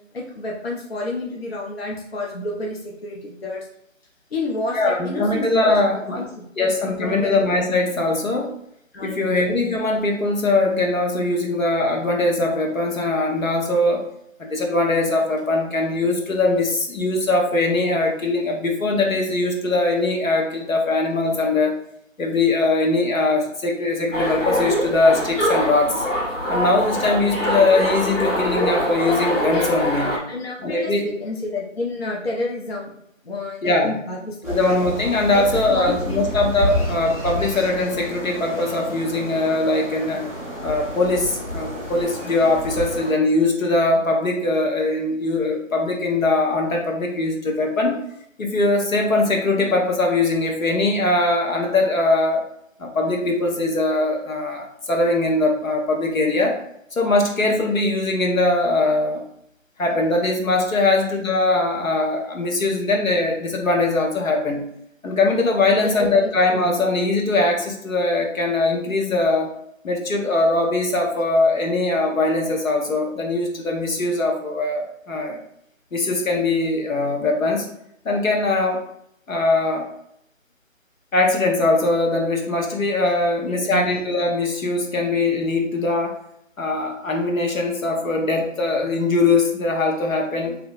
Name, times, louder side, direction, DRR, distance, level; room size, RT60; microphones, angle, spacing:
voice 1, 0.1-3.6 4.3-7.4 8.9-9.3 30.3-32.9 33.2-34.7 35.3-36.2 65.8-66.3 83.4-84.0, left 2 dB, 50° left, -2 dB, 0.7 m, -30 dB
voice 2, 4.7-6.3 6.6-8.5 9.0-14.0 14.4-21.8 22.2-26.0 26.5-30.2 30.6-31.1 33.6-33.9 34.4-40.2 40.6-48.0 48.4-52.5 52.8-56.6 56.9-59.2 59.8-64.7 65.0-69.5 69.8-75.4 75.9-77.7 78.0-78.8 79.3-79.9 81.1-86.2 86.6-90.6, left 2 dB, 85° left, 1 dB, 0.9 m, -21 dB
sound 1, 24.1-30.2, equal, 70° left, 1.4 m, -23 dB
sound 2, 34.4-43.1, left 1 dB, 25° right, 0.8 m, -30 dB
2.9 x 2.0 x 3.9 m, 0.74 s
figure-of-eight pair, 165°, 39 cm